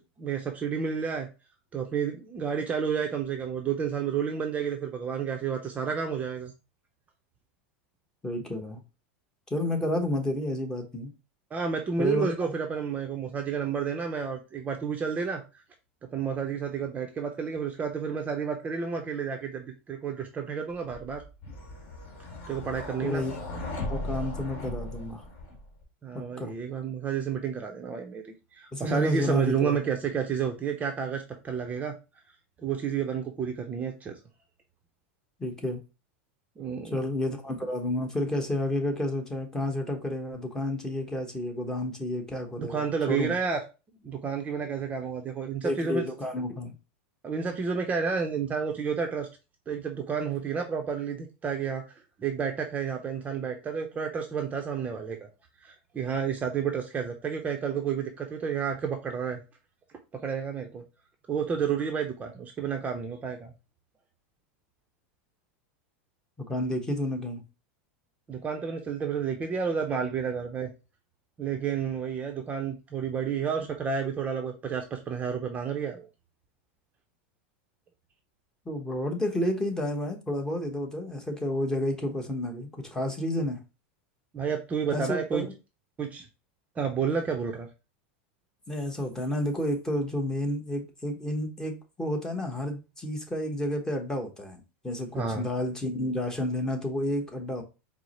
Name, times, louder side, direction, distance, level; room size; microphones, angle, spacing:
voice 1, 0.2-1.3 1.7-6.5 11.5-15.4 16.1-21.2 22.5-23.2 26.0-31.9 32.6-34.1 36.6-37.1 42.6-43.6 44.0-46.1 47.2-49.3 49.7-51.8 52.2-55.3 55.6-59.4 60.2-60.8 61.3-63.5 68.3-70.7 71.4-76.1 84.3-85.5 86.0-86.3 86.8-87.7 95.1-95.4, right 6 dB, 20° right, 0.6 m, -30 dB
voice 2, 8.2-8.8 9.5-11.1 12.0-12.3 23.0-23.4 23.9-25.2 26.1-26.5 28.7-29.9 35.4-35.8 36.9-43.3 45.6-46.7 66.4-67.4 78.6-83.6 84.9-85.5 88.7-97.6, left 1 dB, 10° left, 1.0 m, -30 dB
whoosh screamy descending, 20.9-25.8, left 2 dB, 45° left, 1.7 m, -37 dB
4.7 x 2.0 x 4.1 m
supercardioid pair, 120°, 7 cm